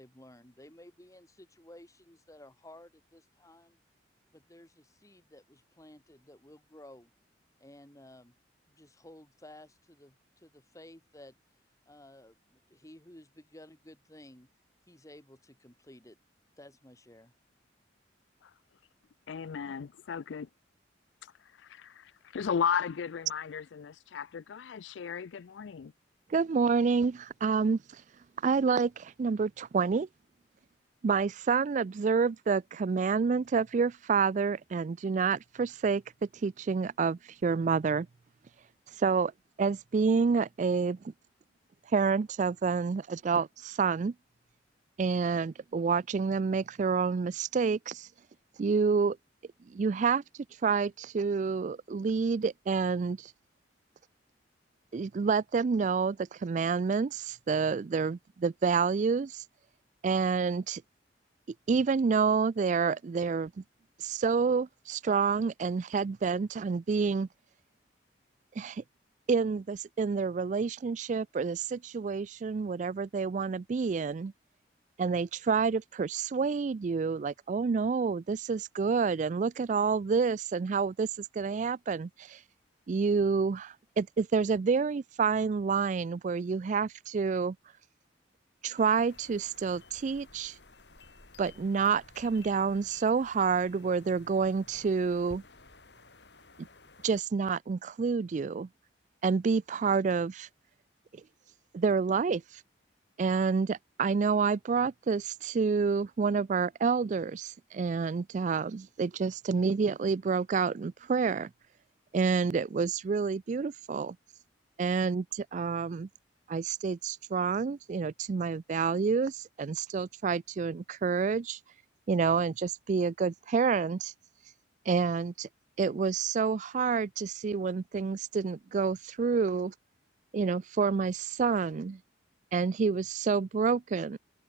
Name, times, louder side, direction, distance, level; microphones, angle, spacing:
voice 1, 0.0-3.8 4.3-7.1 7.6-8.3 8.7-11.3 11.9-14.5 14.9-16.2 16.6-17.3, left 1 dB, 20° left, 3.6 m, -54 dB
voice 2, 19.3-20.5 21.6-25.9, left 7 dB, 80° left, 0.4 m, -35 dB
voice 3, 26.3-28.0 28.4-30.1 31.0-36.0 36.4-38.1 38.9-39.3 39.6-41.0 41.9-44.1 45.0-48.1 48.6-49.2 49.7-50.2 50.6-53.3 54.9-59.4 60.0-60.8 61.7-63.5 64.0-67.3 68.6-68.8 69.3-74.3 75.0-82.4 82.9-87.6 88.6-90.6 91.4-95.4 97.0-98.7 99.2-100.5 101.7-102.6 103.2-111.5 112.1-114.2 114.8-116.1 116.5-121.6 122.1-124.1 124.9-125.5 125.8-129.7 130.3-132.0 132.5-134.2, right 5 dB, 40° right, 0.3 m, -28 dB
sound 1, 88.8-97.2, left 3 dB, 65° left, 4.0 m, -55 dB
head